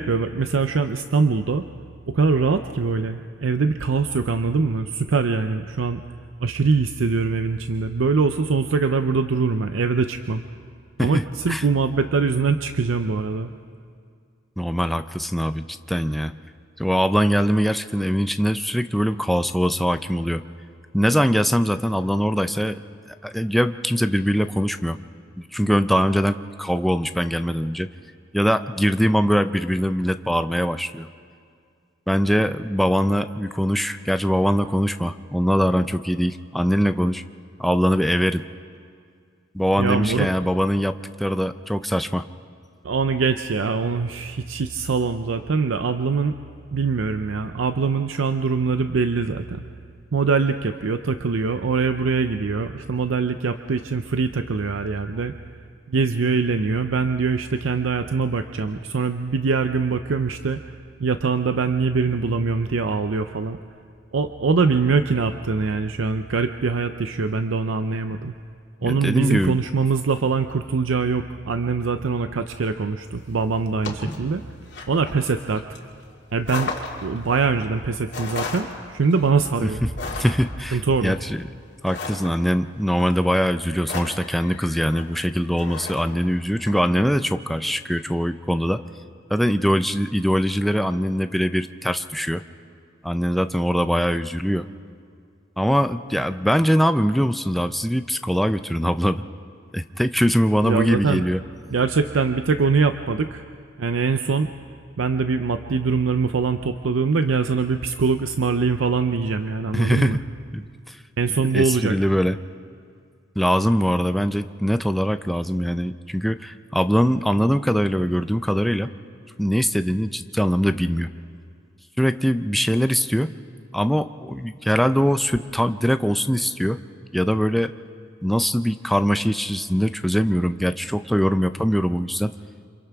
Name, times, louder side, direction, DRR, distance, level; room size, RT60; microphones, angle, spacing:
voice 1, 0.0-1.6 2.1-6.0 6.4-10.4 11.0-13.5 39.8-40.3 42.8-46.4 46.7-49.6 50.1-55.3 55.9-60.6 61.0-63.6 64.1-68.3 68.8-74.4 74.9-75.6 76.3-76.7 77.0-79.8 80.7-81.2 100.6-101.2 101.7-103.4 103.8-104.5 105.0-110.2 111.2-111.9, right 4 dB, 85° right, 8 dB, 0.6 m, -23 dB
voice 2, 11.0-11.6 14.6-16.3 16.8-20.4 20.9-22.8 23.2-25.0 25.4-27.9 28.3-31.1 32.1-37.2 37.6-38.4 39.5-42.2 68.8-69.6 79.6-79.9 80.2-81.4 81.8-88.8 89.3-92.4 93.0-94.7 95.6-99.2 99.7-101.4 109.7-110.2 110.5-111.0 111.5-112.4 113.4-118.9 119.4-121.1 122.0-123.3 123.7-126.8 127.1-127.7 128.2-132.3, equal, ahead, 9 dB, 0.4 m, -22 dB
sound 1, 73.1-86.8, left 3 dB, 60° left, 2.5 m, -35 dB
28.5 x 26.5 x 3.5 m, 2.2 s
head